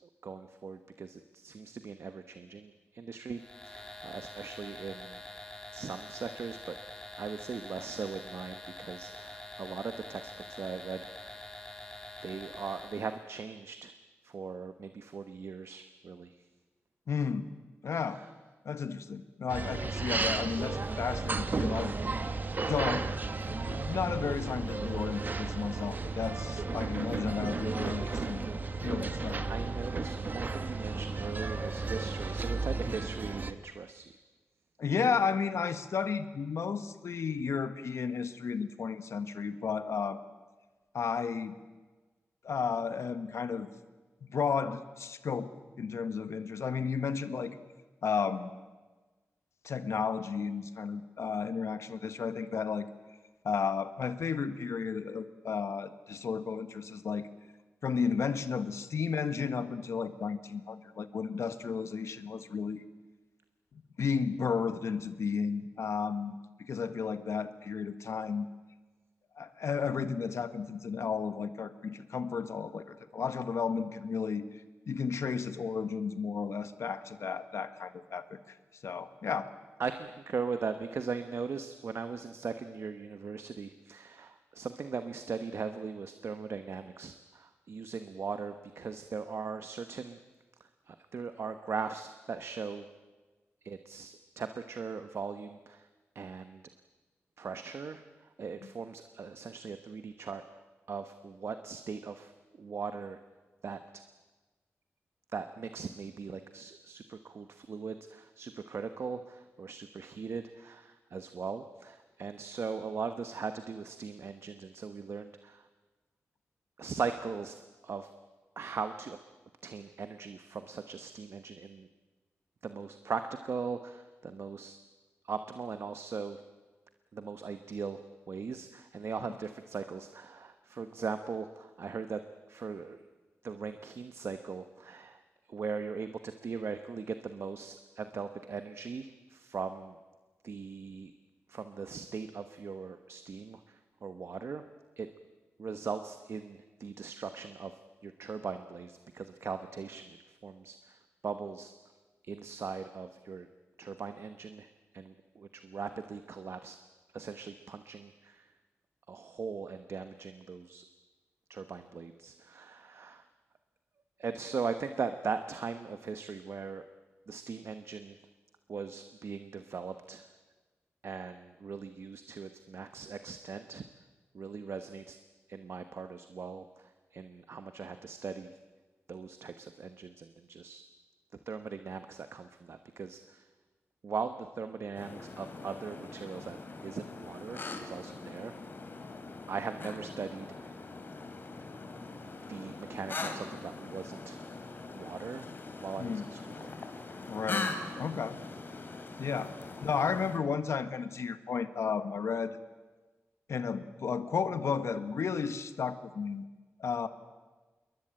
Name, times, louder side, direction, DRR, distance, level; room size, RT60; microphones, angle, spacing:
voice 1, 0.2-5.2 5.7-6.7 7.1-11.5 12.2-13.9 14.2-16.4 18.1-18.3 28.7-28.9 29.5-34.1 79.8-90.2 90.9-92.8 93.6-95.9 96.1-96.6 97.4-98.0 98.4-100.4 100.9-102.3 102.6-103.2 103.6-104.0 105.3-115.6 116.8-118.1 118.6-119.2 119.6-121.9 122.6-124.8 125.2-126.4 127.1-132.2 132.5-133.0 133.4-135.2 135.5-140.0 140.4-141.1 141.5-144.6 145.0-145.1 145.6-151.0 151.2-151.7 152.2-153.5 153.8-154.7 154.9-156.8 157.1-158.5 159.1-160.8 161.5-163.2 164.2-166.8 167.3-168.2 168.7-170.3 171.0-173.8 174.3-175.2 175.5-178.6 179.1-180.8 181.5-183.5 184.0-186.6 186.8-188.5 189.5-190.7 192.5-194.4 194.9-195.5 195.8-196.7 197.8-198.1, right 5 dB, 65° right, 9 dB, 1.2 m, -39 dB
sound 1, 3.3-13.2, left 1 dB, 15° left, 3.0 m, -46 dB
voice 2, 17.1-17.5 17.8-18.2 18.6-21.9 22.6-23.0 23.5-28.4 28.8-29.4 34.8-40.2 40.9-41.5 42.4-43.7 44.2-45.5 45.8-47.6 48.0-48.5 49.6-52.9 53.4-57.3 57.8-62.8 63.7-68.5 69.4-74.4 74.9-78.6 78.8-79.5 98.6-98.7 196.0-196.2 197.3-197.7 198.0-198.4 199.2-199.5 199.8-202.6 203.5-206.5 206.8-207.1, left 6 dB, 85° left, 12 dB, 1.5 m, -33 dB
athens restaurant, 19.5-33.5, right 3 dB, 40° right, 1.4 m, -34 dB
sound 2, 184.9-200.4, left 3 dB, 45° left, 3.1 m, -42 dB
27.5 x 22.5 x 9.0 m, 1.3 s
wide cardioid pair, 145°, 5 cm